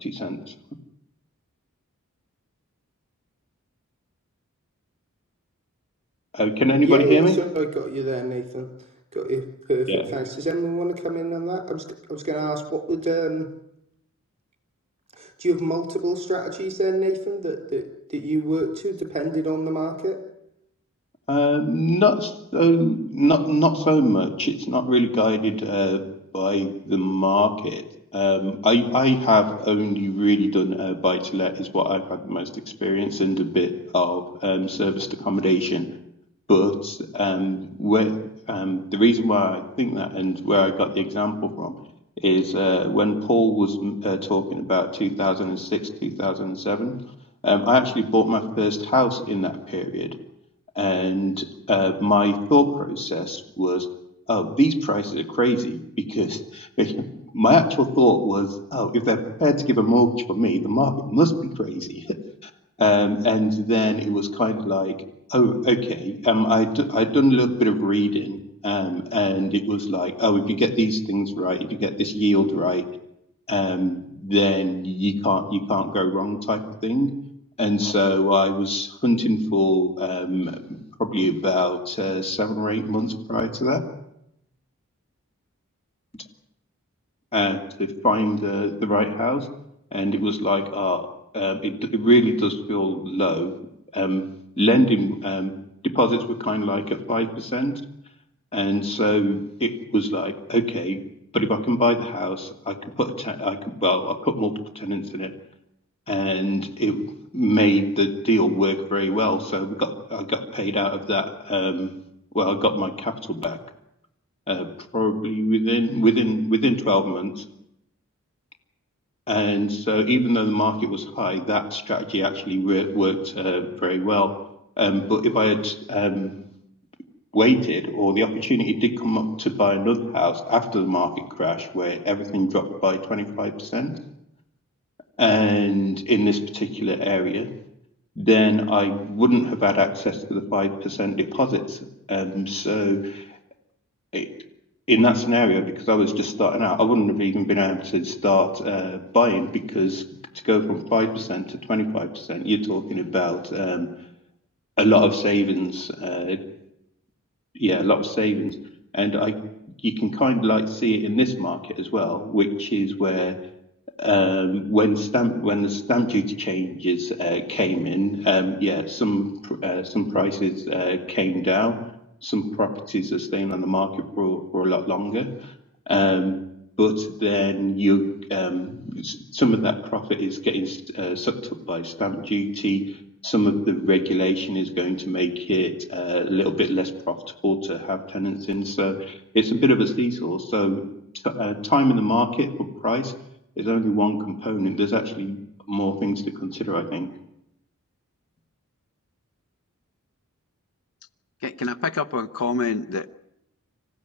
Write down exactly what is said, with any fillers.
two cents. Oh, can anybody yeah, hear me? So I got you there, Nathan. Got you. Perfect. Yeah. Thanks. Does anyone want to come in on that? I was, I was going to ask, what would um, do you have multiple strategies there, Nathan, that that, that you work to, depending on the market? Uh, not so, not not so much. It's not really guided uh, by the market. Um, I I have only really done uh, buy to let is what I've had the most experience, and a bit of um, serviced accommodation. But um, where, um, the reason why I think that, and where I got the example from, is uh, when Paul was uh, talking about two thousand six, two thousand seven. Um, I actually bought my first house in that period, and uh, my thought process was, oh, these prices are crazy, because my actual thought was, oh, if they're prepared to give a mortgage for me, the market must be crazy. um, and then it was kind of like, oh, okay. Um, I'd, I'd done a little bit of reading, um, and it was like, oh, if you get these things right, if you get this yield right, um, then you can't you can't go wrong, type of thing. And so I was hunting for um, probably about uh, seven or eight months prior to that, uh, to find uh, the right house. And it was like, oh, um, it, it really does feel low. Um, lending um, deposits were kind of like at five percent. And so it was like, okay, but if I can buy the house, I could put, a ten- I could, well, I put multiple tenants in it, and it made the deal work very well. So we got, I got paid out of that. Um, well, I got my capital back uh, probably within within within twelve months. And so even though the market was high, that strategy actually worked uh, very well. Um, but if I had um, waited, or the opportunity did come up to buy another house after the market crash, where everything dropped by twenty-five percent, and in this particular area, then I wouldn't have had access to the five percent deposits. Um, so it, in that scenario, because I was just starting out, I wouldn't have even been able to start uh, buying, because to go from five percent to twenty-five percent, you're talking about um, a lot of savings. Uh, yeah, a lot of savings. And I, you can kind of like see it in this market as well, which is where um, when stamp when the stamp duty changes uh, came in, um, yeah, some uh, some prices uh, came down. Some properties are staying on the market for, for a lot longer, um, but then you um, some of that profit is getting uh, sucked up by stamp duty. Some of the regulation is going to make it uh, a little bit less profitable to have tenants in. So it's a bit of a seesaw. So t- uh, time in the market for price is only one component. There's actually more things to consider, I think. Can I pick up on a comment that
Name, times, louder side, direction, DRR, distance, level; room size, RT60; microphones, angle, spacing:
voice 1, 0.0-0.4 6.3-7.4 9.9-10.0 21.3-26.0 26.3-27.8 28.1-35.9 36.5-38.2 38.5-41.8 42.2-47.0 47.4-50.1 50.7-53.9 54.3-57.1 57.3-62.2 62.4-62.5 62.8-65.0 65.3-72.8 73.5-77.1 77.6-83.8 86.1-86.2 87.3-89.5 89.9-91.1 91.3-93.6 93.9-94.3 94.6-95.6 95.8-97.8 98.5-101.0 101.3-105.3 106.1-107.1 107.3-111.9 112.3-113.6 114.5-117.4 119.3-124.3 124.8-126.4 127.3-134.0 135.2-137.5 138.2-141.8 142.1-143.2 144.1-144.3 144.9-150.0 150.4-153.9 154.8-156.4 157.6-158.6 158.9-159.4 159.8-163.4 164.0-171.8 172.2-175.5 175.9-176.4 176.8-182.9 183.2-187.2 187.4-190.9 191.2-192.5 192.8-193.1 193.6-195.4 195.7-197.1, left 1 dB, 25° left, 5 dB, 2.6 m, -22 dB
voice 2, 6.8-8.7 9.1-13.5 15.1-17.8 18.1-20.2, right 1 dB, 30° right, 6 dB, 3.8 m, -26 dB
voice 3, 201.4-203.1, left 4 dB, 85° left, 16 dB, 0.9 m, -26 dB
26.5 x 16.0 x 9.6 m, 0.79 s
head